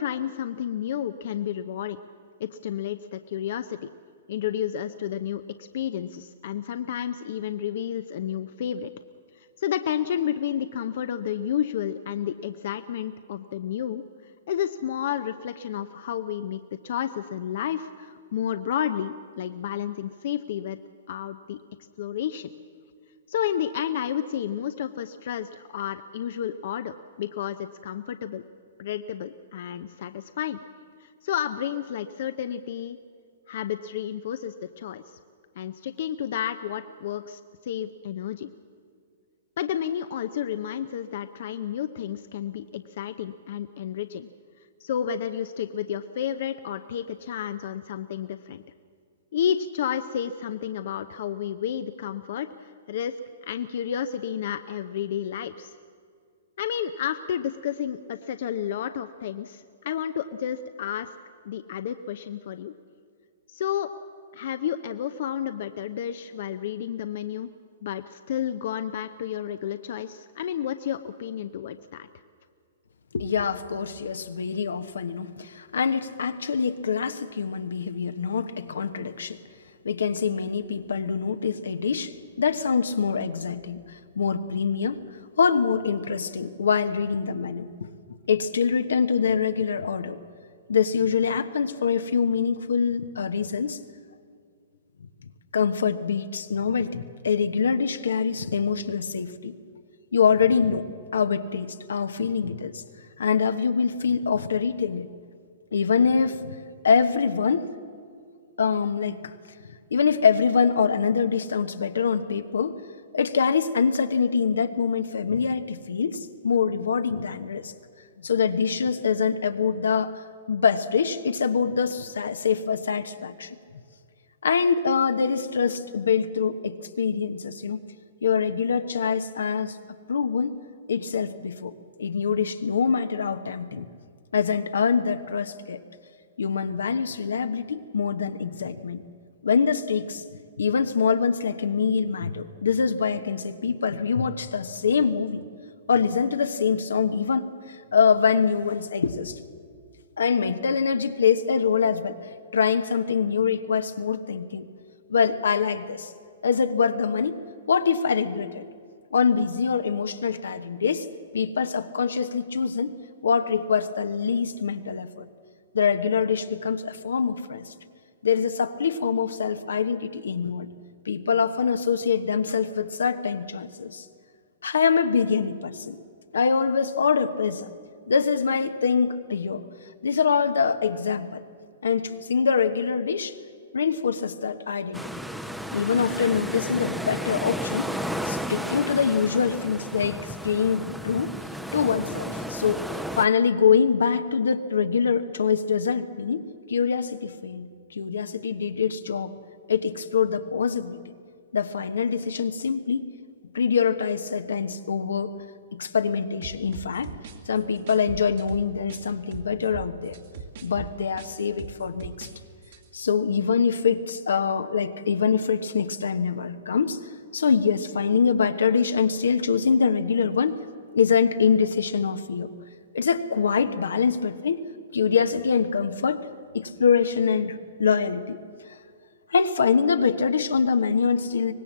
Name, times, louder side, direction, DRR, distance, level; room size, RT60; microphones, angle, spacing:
voice 1, 0.0-2.0 2.4-3.9 4.3-8.9 9.4-14.0 14.5-20.8 21.1-21.6 22.0-22.5 23.3-26.9 27.2-28.4 28.8-30.6 31.0-33.0 33.5-35.0 35.6-38.5 39.6-44.3 44.8-48.6 49.3-53.2 53.4-55.8 56.6-61.1 61.4-62.7 63.5-63.9 64.3-67.5 67.8-72.1 75.4-75.5, left 9 dB, 60° left, 10 dB, 0.7 m, -31 dB
voice 2, 73.1-79.4 79.8-83.8 84.2-85.0 85.4-87.9 88.3-90.2 90.7-93.8 95.5-99.5 100.1-102.8 103.2-105.1 105.7-106.5 106.8-107.7 108.6-109.2 109.9-112.8 113.1-117.7 118.2-123.6 124.4-127.8 128.2-129.8 130.1-130.6 130.9-131.7 132.0-133.9 134.3-135.8 136.4-139.0 139.4-140.2 140.6-145.5 145.9-147.5 147.9-149.4 150.2-152.1 152.5-154.7 155.1-156.1 156.4-157.3 157.7-158.6 159.1-161.1 161.3-163.0 163.2-165.3 165.7-167.7 168.2-170.7 171.0-174.0 174.6-176.0 176.3-177.7 178.1-179.6 180.0-181.4 181.8-183.3 183.7-185.1 185.7-187.9 188.2-191.3 191.7-192.8 193.2-196.4 196.7-199.3 199.7-201.0 201.5-203.1 203.5-205.3 205.7-207.1 207.5-210.2 210.6-212.3 212.9-217.0 217.3-220.6 220.9-222.5 222.9-224.6 224.9-226.3 226.5-228.4 229.3-231.5, left 6 dB, 85° left, 9 dB, 1.2 m, -24 dB
sound 1, 184.9-193.3, equal, ahead, 0.7 m, -33 dB
sound 2, 206.4-209.0 209.3-212.4 212.6-212.8, right 5 dB, 65° right, 2.5 m, -40 dB
24.0 x 19.0 x 7.4 m, 2.2 s
hypercardioid pair, 140°, 0 cm